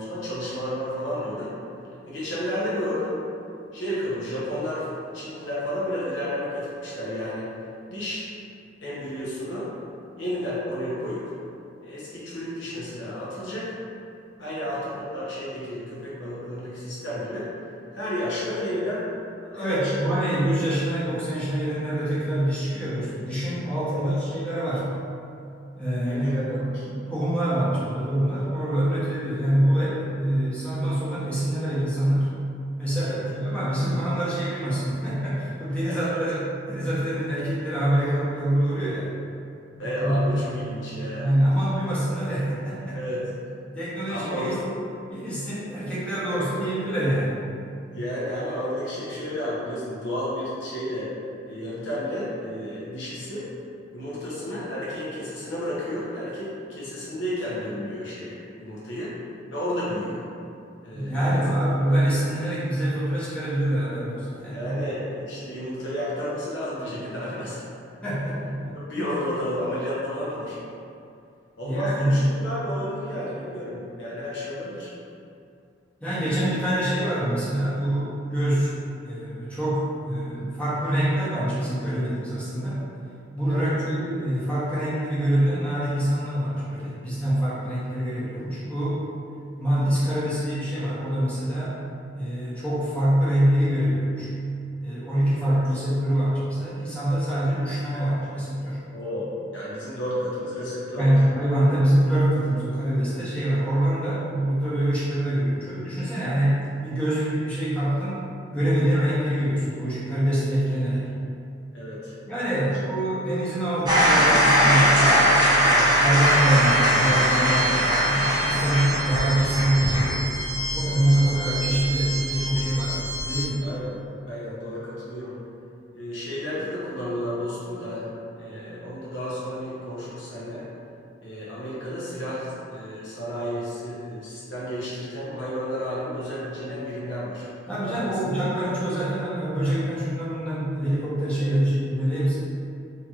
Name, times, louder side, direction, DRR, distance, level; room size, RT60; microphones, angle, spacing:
voice 1, 0.0-1.5 2.0-3.3 3.7-7.5 7.9-8.3 8.8-9.7 10.2-11.3 11.8-13.8 14.4-17.5 17.9-19.1 19.4-20.2 23.9-24.1 26.0-26.4 26.7-26.8 33.0-33.2 35.9-36.2 39.8-41.3 42.9-43.3 44.1-44.6 46.3-46.6 47.9-51.1 51.5-53.5 53.9-59.1 59.5-60.2 60.8-61.5 64.5-67.6 68.7-70.6 71.6-74.9 83.5-83.7 95.4-95.6 98.9-101.2 111.7-112.2 120.8-121.0 123.6-125.3 125.9-128.1 128.4-130.7 131.2-138.2 141.4-141.6, equal, 75° left, -8 dB, 0.7 m, -32 dB
voice 2, 19.5-25.0 25.8-32.3 32.8-36.3 36.7-39.1 40.0-40.5 41.2-43.0 43.7-44.6 45.1-47.4 60.9-64.8 68.0-68.8 71.6-72.4 76.0-78.7 79.0-82.8 83.3-89.0 89.6-91.7 92.1-94.3 94.8-98.8 101.0-108.2 108.5-111.1 112.3-115.2 115.6-120.3 120.7-123.0 123.2-123.7 137.7-142.4, right 1 dB, 5° left, -11 dB, 0.8 m, -25 dB
sound 1, 113.9-123.4, equal, 20° right, 0.5 m, -21 dB
3.0 x 2.8 x 2.3 m, 2.5 s
head